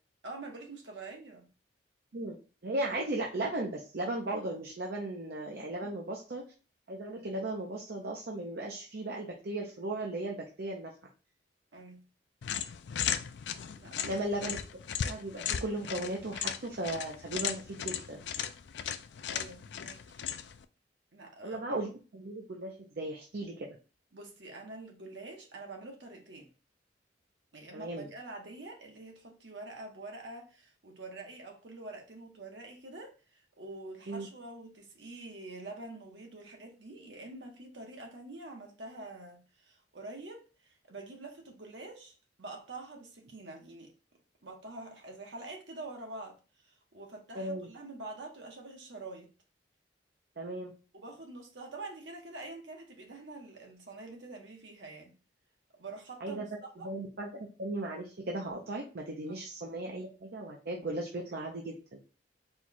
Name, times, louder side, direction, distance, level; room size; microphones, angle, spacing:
voice 1, 0.2-1.5 5.8-5.9 11.7-12.0 13.8-14.2 19.3-20.4 21.1-21.6 24.1-26.5 27.5-43.9 44.4-49.3 50.9-55.2 55.8-56.4 56.8-56.9, right 2 dB, 75° right, 1.2 m, -46 dB
voice 2, 2.6-6.5 6.9-10.9 14.0-14.6 15.0-18.2 21.4-23.8 27.7-28.1 34.1-34.3 47.3-47.7 50.4-50.7 56.2-56.5 56.8-62.0, right 2 dB, 60° right, 0.7 m, -36 dB
sound 1, 12.4-20.6, left 8 dB, 70° left, 0.4 m, -37 dB
4.5 x 2.4 x 4.1 m
head